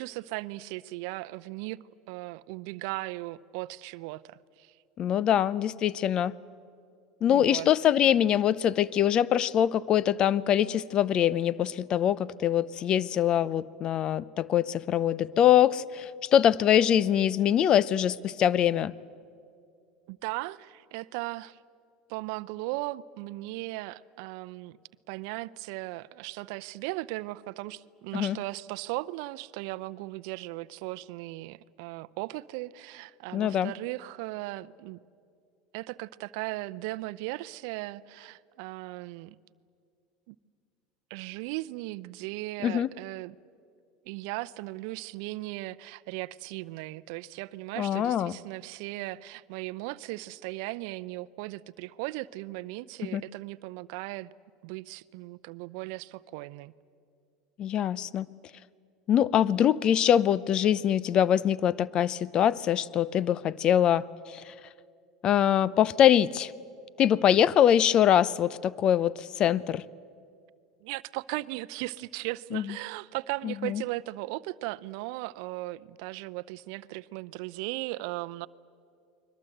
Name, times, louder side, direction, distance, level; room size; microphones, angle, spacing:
voice 1, 0.0-1.8 2.1-4.8 7.3-7.7 20.1-21.6 22.1-24.8 25.1-35.0 35.7-39.3 40.3-40.4 41.1-43.4 44.1-54.3 54.6-56.7 70.8-78.5, right 19 dB, 70° right, 0.6 m, -37 dB
voice 2, 5.0-6.3 7.2-18.9 28.1-28.4 33.3-33.7 42.6-42.9 47.8-48.4 53.1-53.2 57.6-58.3 59.1-64.5 65.2-66.5 67.0-69.8 72.5-72.6 73.4-73.8, left 10 dB, 45° left, 0.6 m, -24 dB
29.5 x 22.0 x 7.9 m
hypercardioid pair, 95°, 2 cm